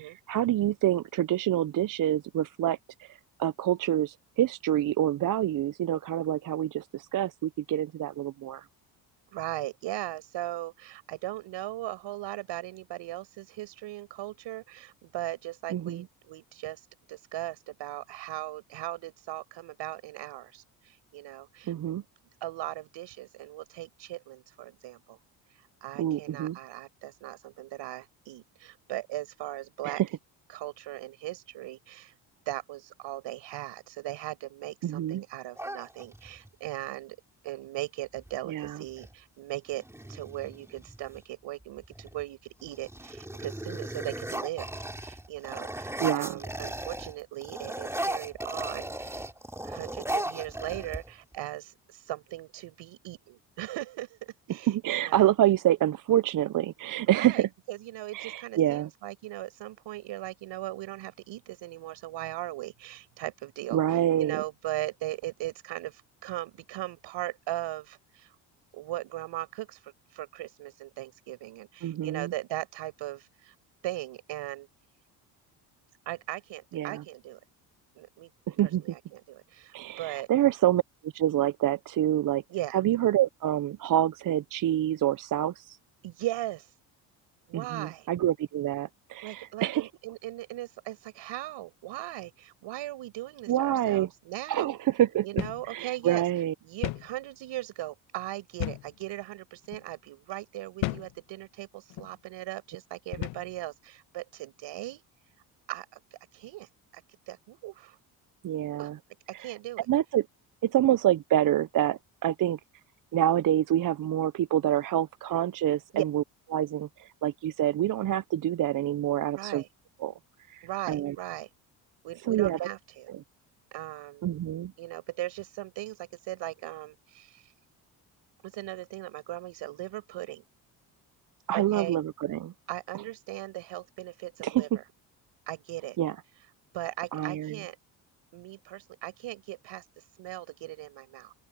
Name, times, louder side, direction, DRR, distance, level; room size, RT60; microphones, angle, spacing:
voice 1, 0.3-8.7 15.7-16.0 21.7-22.0 26.0-26.6 29.8-30.1 34.8-35.2 38.4-38.8 46.0-46.4 54.7-57.5 58.1-58.9 63.7-64.4 71.8-72.3 76.7-77.0 78.5-78.8 79.7-82.4 82.7-85.8 87.5-89.9 93.5-94.1 94.5-96.5 108.4-109.0 109.3-109.5 109.9-110.3 110.6-112.6 113.1-116.2 116.5-119.6 120.0-120.1 120.5-121.2 122.3-122.7 123.1-123.2 124.2-124.7 131.5-132.5 134.4-134.8 136.0-136.2 137.1-137.6, right 12 dB, 45° right, 0.7 m, -27 dB
voice 2, 9.3-16.8 17.1-21.7 22.4-25.2 25.8-30.0 30.5-32.1 32.5-37.2 37.4-49.2 49.6-55.3 57.0-63.8 64.1-68.3 68.7-73.5 73.8-74.7 76.1-77.4 78.0-78.3 78.8-80.3 82.5-82.8 86.0-86.7 87.5-88.1 89.2-94.8 95.2-96.2 96.6-105.0 105.7-106.0 106.3-107.0 107.3-108.0 108.8-108.9 109.4-109.9 115.9-116.0 119.3-119.7 120.6-121.5 122.0-123.1 123.7-124.3 124.8-127.4 128.4-130.4 131.5-132.0 132.7-134.7 135.5-136.0 136.7-137.8 138.3-139.8 140.2-141.3, right 16 dB, 75° right, 5.4 m, -38 dB
sound 1, 35.6-36.5 38.2-38.3 38.6-39.1 39.7-41.2 41.8-42.2 42.6-47.1 47.4-51.3, right 1 dB, 5° right, 3.4 m, -37 dB
sound 2, 95.4-95.7 96.0-96.1 96.8-97.1 98.6-98.9 99.6-99.8 100.8-101.1 101.9-102.1 103.1-103.5, left 20 dB, 85° left, 1.5 m, -33 dB
open air
supercardioid pair, 80°, 44 cm